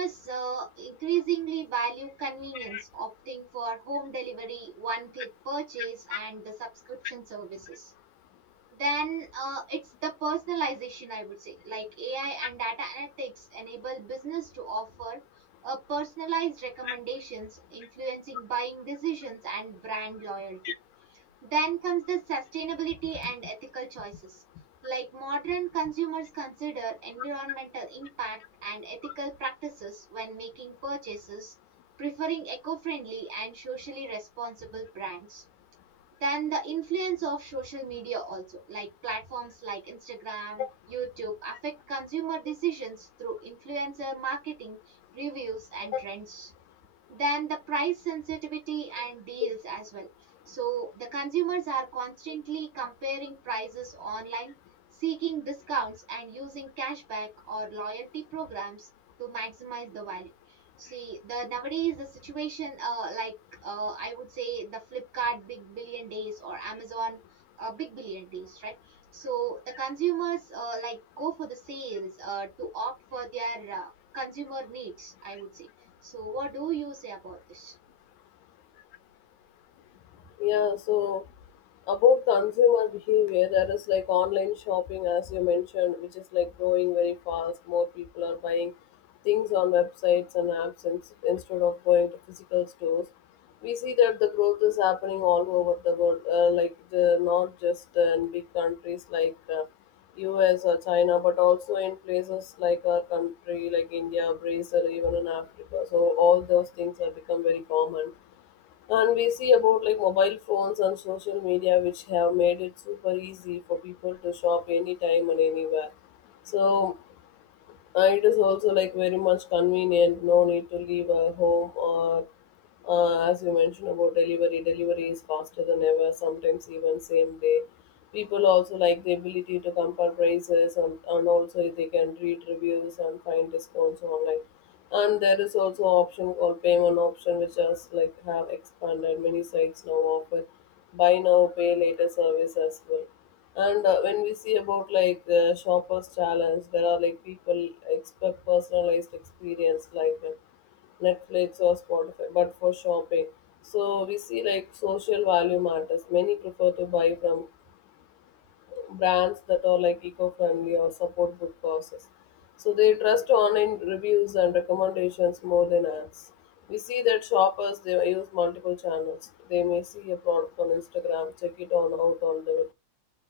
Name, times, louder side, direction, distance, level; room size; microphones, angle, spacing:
voice 1, 0.0-7.9 8.7-15.2 15.6-20.6 21.4-24.4 24.8-31.5 32.0-35.4 36.2-46.5 47.1-50.1 50.5-54.5 55.0-58.9 59.2-60.3 60.8-63.3 63.6-67.2 67.6-68.7 69.1-75.7 76.0-77.7, right 5 dB, 50° right, 2.4 m, -34 dB
voice 2, 80.4-81.2 81.9-88.7 89.3-92.2 92.5-93.0 93.6-99.7 100.2-108.1 108.9-115.9 116.5-117.0 117.9-122.3 122.8-127.7 128.1-134.4 134.9-140.4 140.9-143.1 143.6-149.0 149.4-150.3 151.0-153.3 153.7-157.5 158.8-161.8 162.7-166.1 166.7-169.2 169.5-172.7, left 8 dB, 90° left, 2.0 m, -25 dB
4.7 x 3.1 x 2.2 m
omnidirectional pair, 3.3 m